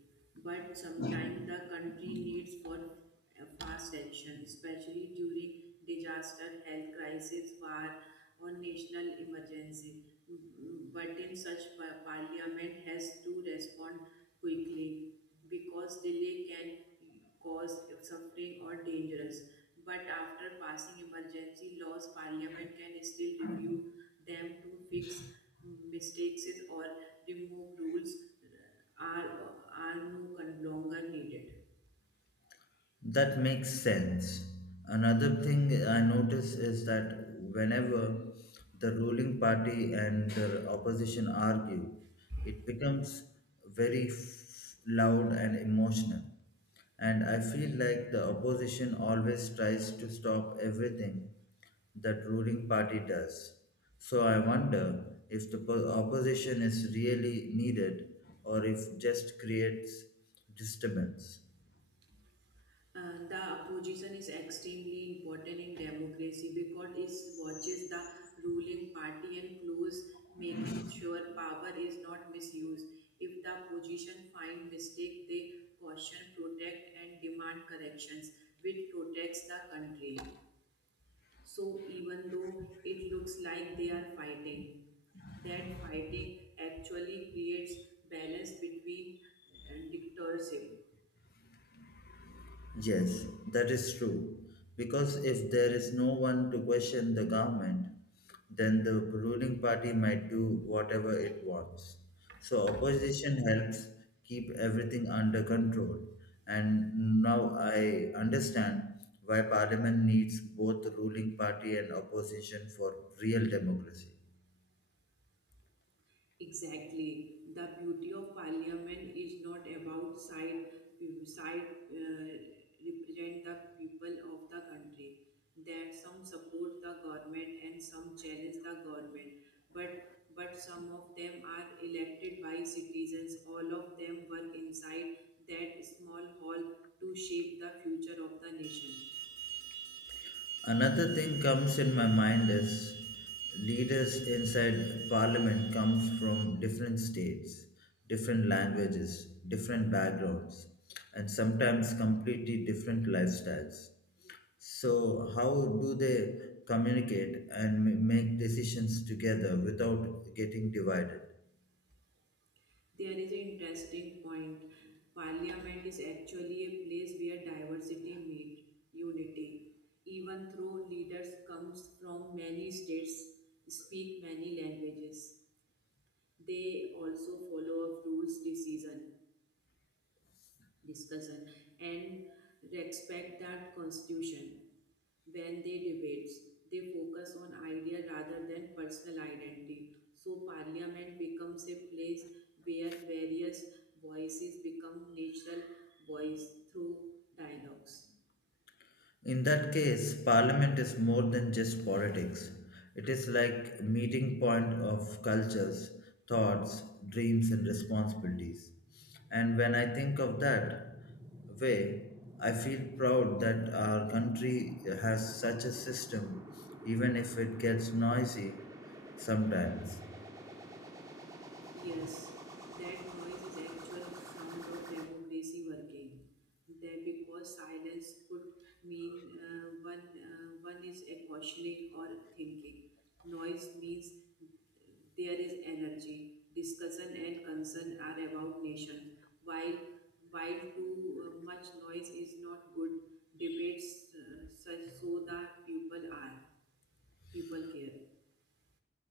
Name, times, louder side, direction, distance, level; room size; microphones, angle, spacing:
voice 1, 0.0-3.1 3.3-15.1 15.4-31.6 42.3-42.6 62.1-62.2 62.7-80.3 81.4-85.0 85.4-90.8 101.2-101.3 102.3-103.1 116.4-125.1 125.6-139.9 162.9-168.6 168.9-169.8 170.1-173.3 173.7-175.3 176.5-179.1 180.8-184.6 185.3-197.0 197.3-198.1 221.7-226.2 226.7-232.8 233.2-234.1 234.4-234.5 234.8-243.1 243.3-246.5 247.3-248.1, right 1 dB, 85° right, 5.4 m, -43 dB
voice 2, 1.0-1.5 2.1-2.3 23.4-23.6 33.0-38.5 38.8-42.0 42.4-43.3 43.6-46.3 47.0-51.3 52.0-53.5 54.0-58.2 58.4-60.1 60.6-61.4 70.5-70.9 85.2-85.7 91.7-98.0 98.6-101.9 102.4-103.9 104.3-106.1 106.5-114.1 140.2-140.3 140.6-143.2 143.5-147.7 148.1-153.9 154.2-161.3 199.2-208.7 209.3-211.0 211.6-212.1 212.4-216.4 216.8-218.6 219.2-220.0, left 1 dB, 60° left, 1.6 m, -32 dB
Alarm, 138.6-146.4, right 11 dB, 65° right, 5.0 m, -44 dB
sound 1, 208.6-225.0, right 1 dB, 20° right, 3.7 m, -50 dB
17.5 x 17.5 x 8.6 m
head